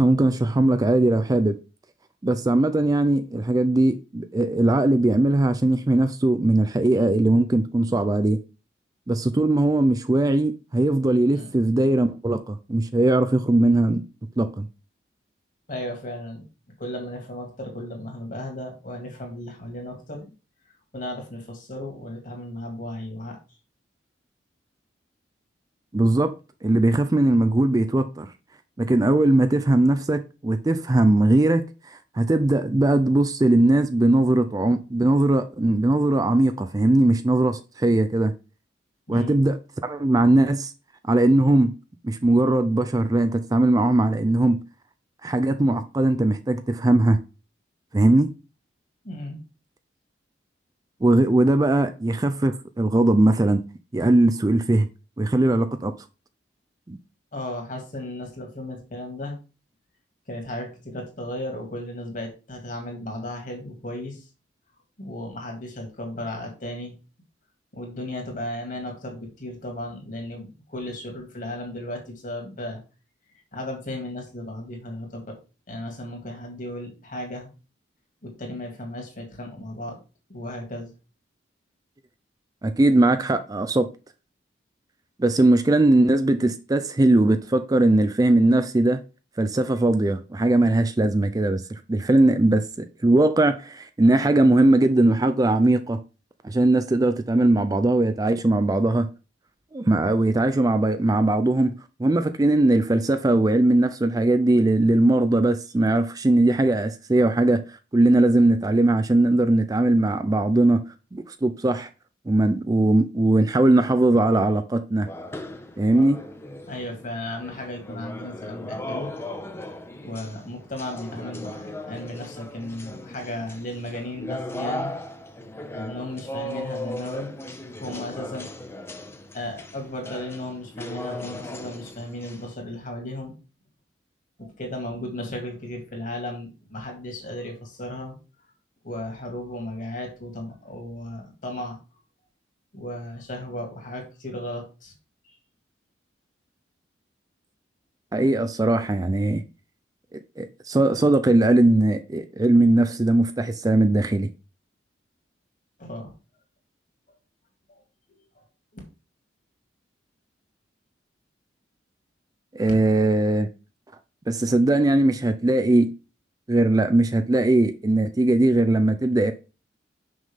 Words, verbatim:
ممكن أشرحهم لك عادي لو حابب، بس عامةً يعني الحاجات دي آآ العقل بيعملها عشان يحمي نفسه من الحقيقة اللي ممكن تكون صعبة عليه، بس طول ما هو مش واعي هيفضل يلف في دايرة مغلقة ومش هيعرف يخرج منها مطلقًا. أيوه فعلًا، كل ما نفهم أكتر كل ما هنبقى أهدى وهنفهم اللي حوالينا أكتر ونعرف نفسره ونتعامل معاه بوعي وعقل. بالضبط، اللي بيخاف من المجهول بيتوتر، لكن أول ما تفهم نفسك وتفهم غيرك هتبدأ بقى تبُص للناس بنظرة عم بنظرة بنظرة عميقة فاهمني، مش نظرة سطحية كده، إمم. وهتبدأ تتعامل مع الناس على إنهم مش مجرد بشر، لأ أنت تتعامل معاهم على إنهم حاجات معقدة أنت محتاج تفهمها، فاهمني؟ إمم. وغ وده بقى يخفف الغضب مثلًا، يقلل سوء الفهم، ويخلي العلاقات أبسط. آه، حاسس إن الناس لو فهمت الكلام ده كانت حاجات كتيرة هتتغير وكل الناس بقت هتتعامل بعضها حلو وكويس ومحدش هيتكبر على التاني، والدنيا هتبقى أمان أكتر بكتير طبعا لأن كل الشرور في العالم دلوقتي بسبب عدم فهم الناس لبعضها يعتبر. يعني مثلا ممكن حد يقول حاجة والتاني ما يفهمهاش فيتخانقوا مع بعض وهكذا. أكيد معاك حق أصبت، بس المشكلة إن الناس بتستسهل وبتفكر إن الفهم النفسي ده فلسفة فاضية وحاجة ملهاش لازمة كده، بس بالفعل بس الواقع إنها حاجة مهمة جدا وحاجة عميقة عشان الناس تقدر تتعامل مع بعضها ويتعايشوا مع بعضها مع ويتعايشوا مع بي- مع بعضهم، وهم فاكرين إن الفلسفة وعلم النفس والحاجات دي لل- للمرضى بس، ما يعرفوش إن دي حاجة أساسية وحاجة كلنا لازم نتعلمها عشان نقدر نتعامل مع بعضنا بأسلوب صح، ومن و- ونحاول نحافظ على علاقاتنا، فاهمني؟ أيوة فعلا، أهم حاجة يكون عندنا سلام داخلي ومجتمع بيتعامل علم النفس كأنه حاجة للمجانين بس يعني، لأنهم مش فاهمينها من الأول. وهم أساسا آه، أكبر دليل إنهم مش فاهمينها إنهم أساسا مش فاهمين البشر اللي حواليهم، وبكده موجود مشاكل كتير في العالم محدش قادر يفسرها، وحروب ومجاعات وطمع, وطمع وشهوة وحاجات كتير غلط. حقيقة الصراحة يعني ص- صدق اللي قال إن علم النفس ده مفتاح السلام الداخلي. اه. آه، بس صدقني يعني مش هتلاقي غير لا مش هتلاقي النتيجة دي غير لما تبدأ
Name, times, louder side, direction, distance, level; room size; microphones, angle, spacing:
voice 1, 0.0-1.6 2.2-8.4 9.1-14.0 14.4-14.7 25.9-26.3 26.6-28.3 28.8-38.3 39.1-40.7 41.1-41.7 42.0-44.6 45.2-47.2 47.9-48.3 51.0-53.6 53.9-54.9 55.2-55.9 56.9-57.0 82.6-83.9 85.2-89.0 89.4-96.0 96.4-99.1 99.7-101.7 102.0-107.6 107.9-110.8 111.1-111.9 112.3-115.1 115.8-116.2 148.1-149.4 150.1-154.3 162.5-163.5 164.3-165.9 166.5-169.3, right 2 dB, 20° right, 0.4 m, -20 dB
voice 2, 15.7-16.4 16.8-20.3 20.9-23.4 39.1-39.3 49.0-49.4 57.3-59.4 60.3-64.2 65.0-66.9 67.7-72.8 73.5-75.3 75.7-77.5 78.2-80.0 80.3-80.9 116.7-119.1 120.0-124.9 125.7-128.5 129.3-133.3 134.4-138.1 138.8-141.8 142.7-144.9 155.8-156.1 157.7-157.8 158.4-158.5 158.7-158.8, left 1 dB, 45° left, 2.3 m, -35 dB
sound 1, 115.1-132.5, left 1 dB, 15° left, 0.7 m, -37 dB
6.3 x 5.6 x 3.6 m
head